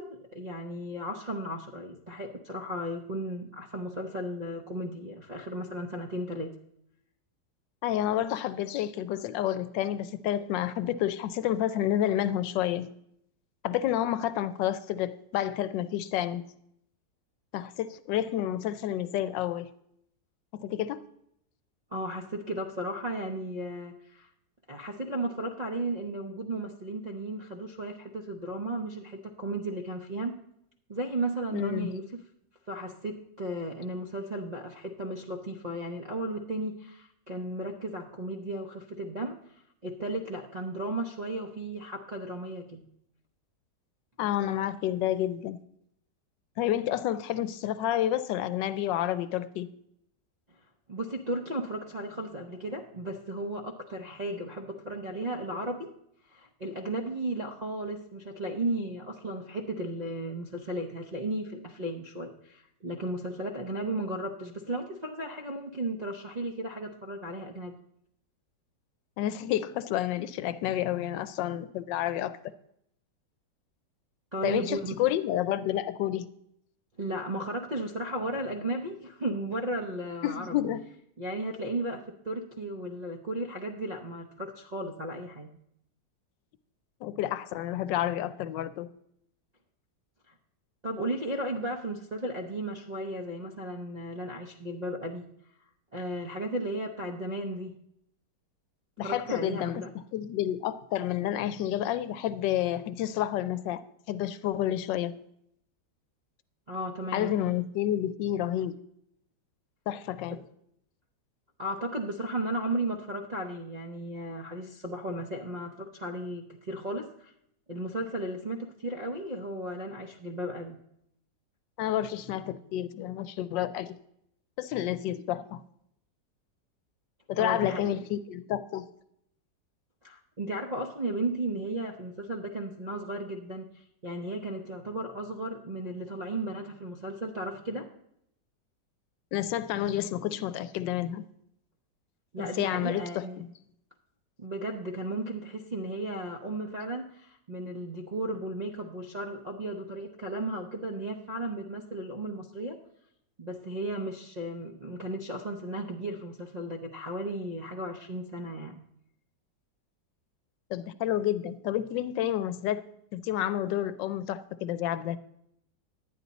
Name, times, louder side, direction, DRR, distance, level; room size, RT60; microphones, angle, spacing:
voice 1, 0.0-6.5 21.9-24.3 24.7-30.4 30.9-32.2 32.7-39.4 39.8-42.9 50.9-55.9 56.3-67.7 74.3-75.1 77.0-80.6 81.2-85.5 90.3-90.4 90.8-95.3 95.9-97.7 99.0-99.9 106.7-107.3 110.3-110.4 111.6-117.3 117.7-120.8 127.4-128.0 130.0-133.7 134.0-137.9 142.3-143.4 144.4-152.8 153.4-158.8, right 1 dB, 50° right, -4 dB, 0.5 m, -35 dB
voice 2, 7.8-12.9 13.6-16.4 17.5-19.7 20.5-21.1 31.5-31.9 44.2-45.6 46.6-49.7 69.2-72.5 74.4-76.3 80.2-80.8 87.0-88.9 99.0-99.8 100.1-105.1 107.1-108.7 109.9-110.4 121.8-124.0 124.6-125.6 127.3-128.9 139.3-141.2 142.4-143.5 160.7-162.8 163.1-165.2, left 12 dB, 85° left, 13 dB, 1.3 m, -30 dB
10.5 x 9.6 x 4.0 m, 0.74 s
omnidirectional pair, 1.9 m